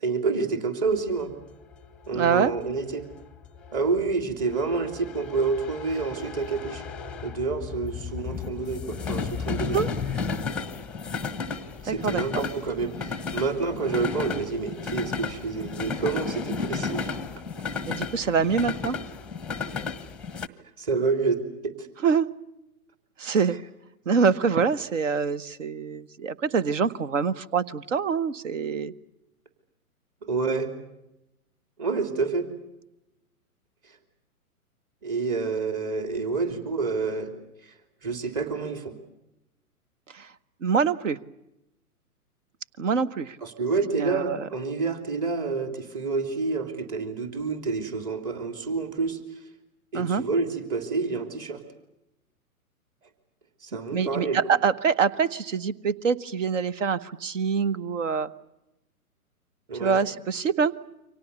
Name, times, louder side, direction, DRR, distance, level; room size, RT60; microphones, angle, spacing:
voice 1, 0.0-1.3 2.1-3.1 3.7-6.8 7.2-9.8 11.8-17.2 20.8-21.4 21.6-21.9 23.5-23.6 30.2-30.7 31.8-32.5 33.8-34.0 35.0-37.3 37.6-37.7 38.0-39.0 43.4-49.4 49.9-51.6 53.6-54.4 59.7-60.0, right 4 dB, 30° right, 7 dB, 3.3 m, -28 dB
sound 1, 1.0-20.5, left 5 dB, ahead, 0.9 m, -33 dB
voice 2, 2.1-2.5 9.7-9.9 11.9-12.2 17.9-19.0 22.0-22.3 23.2-23.6 24.1-28.9 40.1-40.3 40.6-41.2 42.8-43.4 43.9-44.4 49.9-50.2 53.9-58.3 59.8-60.7, right 6 dB, 55° right, 19 dB, 1.3 m, -25 dB
29.0 x 25.0 x 7.0 m, 0.89 s
figure-of-eight pair, 120°, 44 cm